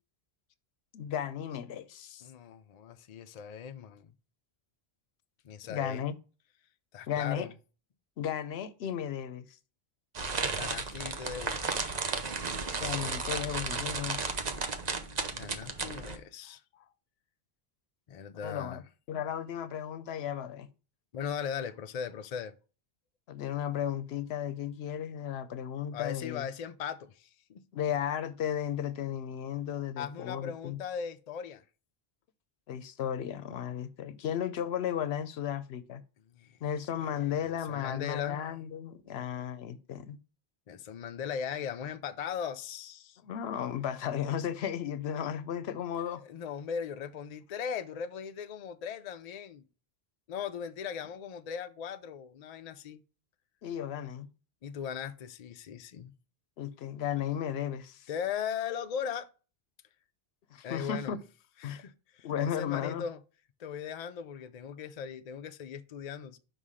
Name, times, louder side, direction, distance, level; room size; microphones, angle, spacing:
voice 1, 0.9-2.3 5.7-6.2 7.1-7.5 8.2-9.4 12.8-14.2 18.4-18.8 19.1-20.7 23.3-26.5 27.7-30.8 32.7-36.0 36.6-40.2 43.2-46.2 53.6-54.3 56.6-58.1 60.5-61.2 61.6-61.8 62.2-63.1, left 9 dB, 85° left, 0.9 m, -34 dB
voice 2, 2.2-4.1 5.4-6.0 6.9-7.5 10.6-11.6 15.3-16.9 18.1-18.8 21.1-22.5 25.9-27.6 30.0-31.6 36.4-36.6 37.0-38.4 40.7-43.2 46.2-49.6 50.3-53.0 54.6-56.1 58.1-59.3 60.6-61.2 61.6-63.2 63.6-66.4, left 7 dB, 50° left, 0.5 m, -39 dB
sound 1, 10.2-16.2, right 4 dB, 45° right, 0.9 m, -34 dB
5.6 x 5.4 x 4.9 m
omnidirectional pair, 1.0 m